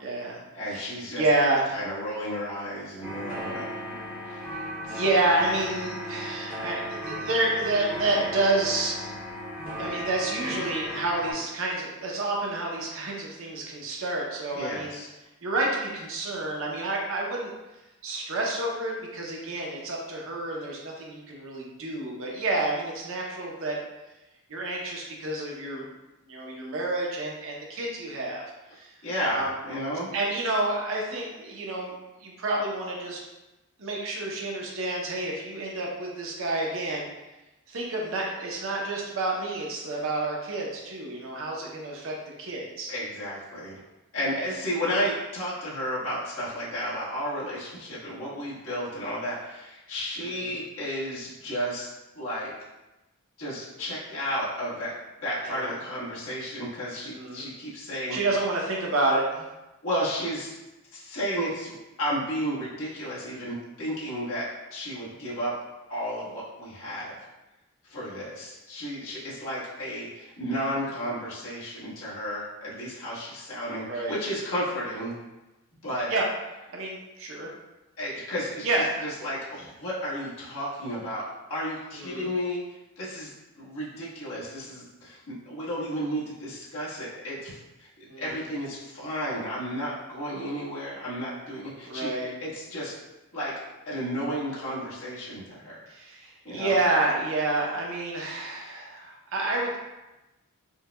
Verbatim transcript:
as she's just Yeah. kinda rolling her eyes and moving on. Yeah, I mean, I there that that does I mean, that's usually how these kinds of that's often how these kinds of things can start, so, I mean, Yes. you're right to be concerned, I mean, I I wouldn't stress over it because, again, it's up to her and there's nothing you can really do, but, yeah, I mean, it's natural that you're anxious because of your you know, your marriage and and the kids you have. Yeah, Um, you know? and, you know, I think, you know, you probably wanna just make sure she understands, "Hey, if you end up with this guy again, think of not it's not just about me, it's about our kids too, you know, how's it gonna affect the kids?" Exactly. And and see, when I talk to her about stuff like that, about our relationship and what we've built and all that, she Mhm. is just, like just checked out of that that part of the conversation 'cause she Mhm. she keeps saying She doesn't wanna think about it. well, she's saying it's I'm being ridiculous even thinking that she would give up all of what we have for this. She she it's like a non-conversation to her, at least how she's sounding, Right. which is comforting, but Yeah, I mean, sure. eh, 'cause Yeah. she's just like, "Oh, what are you talking about? Are you Mhm. kidding me? This is ridiculous. This is n we don't even need to discuss it. It's f e Mhm. everything is fine. I'm not going anywhere. I'm not doing" she Right. it's just like an annoying conversation to her, you know? Yeah, yeah, I mean, I I would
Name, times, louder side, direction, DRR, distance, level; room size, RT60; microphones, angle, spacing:
voice 1, 0.0-0.4 0.7-0.9 1.2-1.7 4.9-9.0 9.8-14.9 15.4-17.5 18.0-23.8 24.5-25.8 26.3-28.4 28.8-28.9 29.3-29.5 30.1-31.9 32.2-33.2 33.8-37.1 37.7-42.9 50.2-50.6 55.5-55.7 57.1-57.4 58.1-59.5 73.9-74.1 76.1-76.2 76.7-77.5 78.6-78.9 81.9-82.3 88.1-88.4 91.8-92.3 95.9-99.8, right 2 dB, 60° right, -2 dB, 0.7 m, -29 dB
voice 2, 0.5-1.3 1.7-4.0 4.8-5.0 14.5-15.1 29.0-30.1 42.9-43.8 44.1-51.9 52.1-52.5 53.4-54.9 55.2-58.2 59.8-60.5 60.9-65.6 65.9-67.2 67.8-75.1 75.8-76.1 78.0-82.6 83.0-92.1 92.4-92.9 93.3-93.5 93.9-95.8 96.4-96.8, equal, 65° left, -8 dB, 1.2 m, -33 dB
sound 1, 3.0-11.3, equal, 10° right, 1.0 m, -35 dB
4.5 x 2.2 x 2.2 m, 1.0 s
head